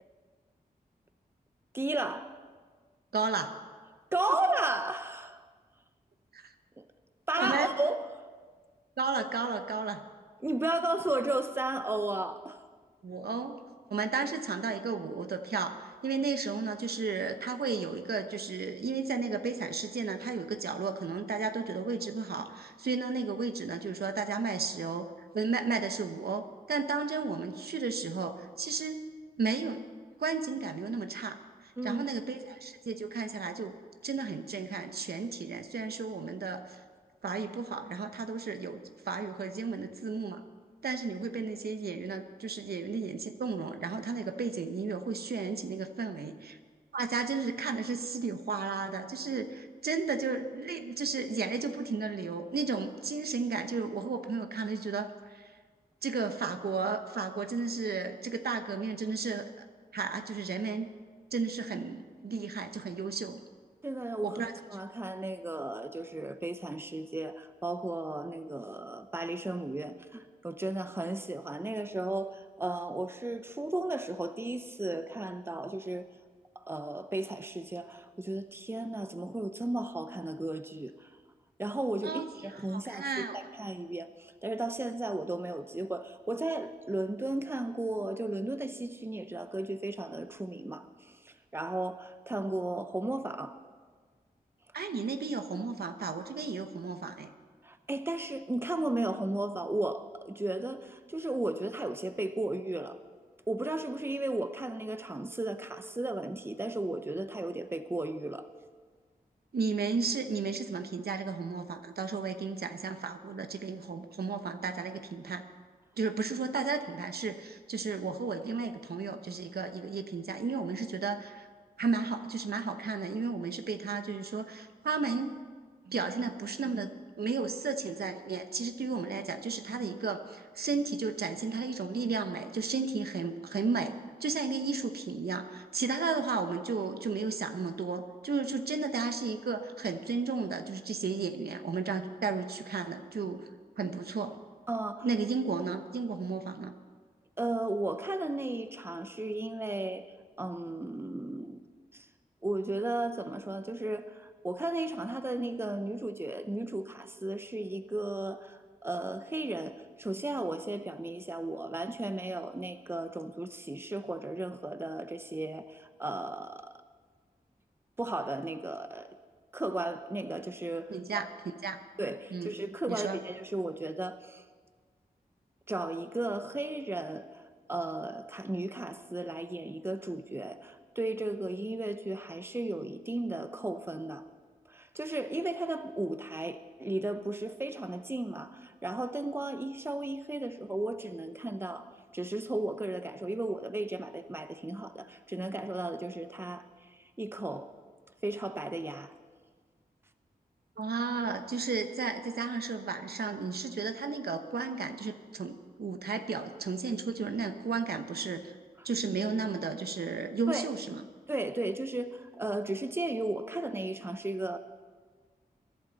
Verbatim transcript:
低了，高了，高了，八可能欧。高了，高了，高了，你不要告诉我只有三欧啊！五欧。我们当时抢到一个五欧的票，因为那时候呢，就是它会有一个，就是因为在那个悲惨世界呢，它有一个角落，可能大家都觉得位置不好，所以呢，那个位置呢，就是说大家卖十欧，呃，卖卖的是五欧。但当真我们去的时候，其实没有观景感没有那么差，然后那个嗯，悲惨世界就看下来就真的很震撼，全体人虽然说我们的法语不好，然后它都是有法语和英文的字幕嘛。但是你会被那些演员的，就是演员的演技动容，然后他那个背景音乐会渲染起那个氛围，大家真是看的是稀里哗啦的，就是真的就是泪，就是眼泪就不停的流，那种精神感，就是我和我朋友看了就觉得，这个法国法国真的是这个大革命真的是还就是人们真的是很厉害，就很优秀。现在我我不知道，很喜欢看那个就是《悲惨世界》，包括那个《巴黎圣母院》，我真的很喜欢。那个时候，呃，我是初中的时候第一次看到，就是呃《悲惨世界》，我觉得天呐，怎么会有这么好看的歌剧？然后我就一直超级好很想去再看。看一遍，但是到现在我都没有机会。我在伦敦看过，就伦敦的西区，你也知道歌剧非常的出名嘛，然后看过《红磨坊》。哎，你那边有红磨坊，法国这边也有红磨坊，哎。哎，但是你看过没有《红磨坊》？我觉得就是我觉得它有些被过誉了。我不知道是不是因为我看的那个场次的卡司的问题，但是我觉得它有点被过誉了。你们是你们是怎么评价这个红磨坊的？到时候我也给你讲一下法国的这边红红磨坊大家的一个评判，就是不是说大家的评判，是就是我和我另外一个朋友就是一个一个一个评价，因为我们是觉得还蛮好，就是蛮好看的，因为我们是被他就是说他们表现的不是那么的没有色情在里面，其实对于我们来讲，就是他的一个身体就展现他的一种力量美，就身体很很美，就像一个艺术品一样。其他的的话，我们就就没有想那么多，就是说真的，大家是一个很尊重的，就是这些演员，我们这样带入去看的，就很不错。嗯，那个英国呢？英国红磨坊呢？呃，我看的那一场是因为，嗯，我觉得怎么说呢，就是我看那一场，她的那个女主角女主卡斯是一个呃黑人。首先啊，我先表明一下，我完全没有那个种族歧视或者任何的这些呃不好的那个客观那个就是评价评价，对，就是嗯，客你说观的评价，就是我觉得找一个黑人呃卡女卡司来演一个主角，对这个音乐剧还是有一定的扣分的。就是因为它的舞台离得不是非常的近嘛，然后灯光一稍微一黑的时候，我只能看到，只是从我个人的感受，因为我的位置买的买的挺好的，只能感受到的就是他一口非常白的牙。啊，就是再再加上是晚上，你是觉得他那个观感，就是从舞台表呈现出，就是那个观感不是，就是没有那么的，就是优秀，对，是吗？对对，就是呃，只是鉴于我看的那一场是一个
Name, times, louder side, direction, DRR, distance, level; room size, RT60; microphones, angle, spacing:
voice 1, 1.7-2.3 4.1-5.4 6.8-6.9 7.3-8.0 10.4-12.6 31.8-32.1 63.8-76.1 76.6-81.1 81.6-93.6 97.6-103.0 103.5-108.5 144.7-145.1 147.4-150.0 150.4-151.7 151.9-152.1 152.4-166.7 168.0-169.1 169.5-171.3 172.0-174.4 175.7-177.4 177.7-184.2 184.7-191.8 192.1-197.7 198.2-199.1 210.5-210.7 211.3-214.6, right 2 dB, 15° right, 10 dB, 0.8 m, -35 dB
voice 2, 3.1-3.5 6.3-6.5 7.4-7.7 9.0-10.0 13.0-13.6 13.9-25.1 25.3-29.0 29.4-29.8 30.2-31.4 31.8-33.7 34.0-36.8 37.2-40.4 40.8-46.6 46.9-55.5 56.0-59.5 59.9-60.9 61.3-63.4 64.2-64.5 82.0-82.3 82.7-83.4 94.7-97.3 109.5-115.4 116.0-121.5 121.8-125.3 125.8-126.9 127.2-133.9 134.2-143.5 143.8-144.3 145.0-146.7 170.9-171.3 171.6-171.8 172.3-172.5 172.9-173.2 200.8-208.5 208.8-211.0, right 4 dB, 80° right, 8 dB, 0.9 m, -33 dB
22.5 x 11.5 x 4.0 m, 1.5 s
wide cardioid pair, 70°, 16 cm